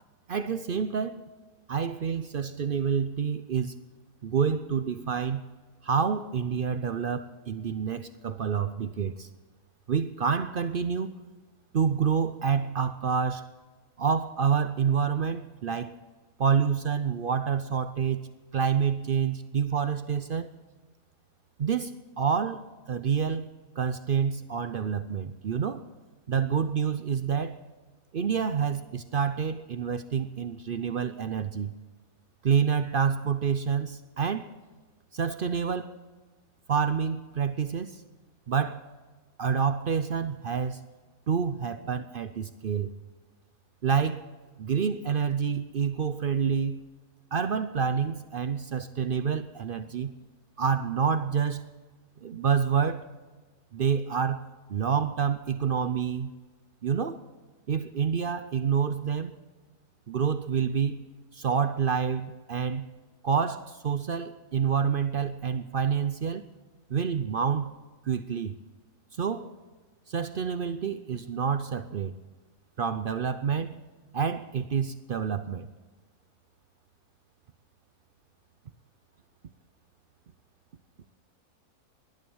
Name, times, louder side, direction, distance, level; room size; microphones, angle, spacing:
voice 1, 0.3-1.3 1.7-3.8 4.2-5.5 5.8-9.3 9.9-11.2 11.7-13.5 14.0-15.9 16.4-18.3 18.5-20.5 21.6-23.5 23.8-25.8 26.3-27.6 28.1-31.7 32.4-34.5 35.1-35.9 36.7-38.0 38.5-38.8 39.4-40.8 41.3-42.9 43.8-44.3 44.6-46.8 47.3-50.1 50.6-51.6 52.2-53.1 53.7-56.3 56.8-57.2 57.7-59.3 60.1-61.0 61.3-62.9 63.2-66.5 66.9-67.7 68.1-68.6 69.2-69.5 70.1-72.2 72.8-73.8 74.1-75.7, right 6 dB, 55° right, 0.6 m, -28 dB
18.5 x 12.0 x 6.2 m
omnidirectional pair, 1.6 m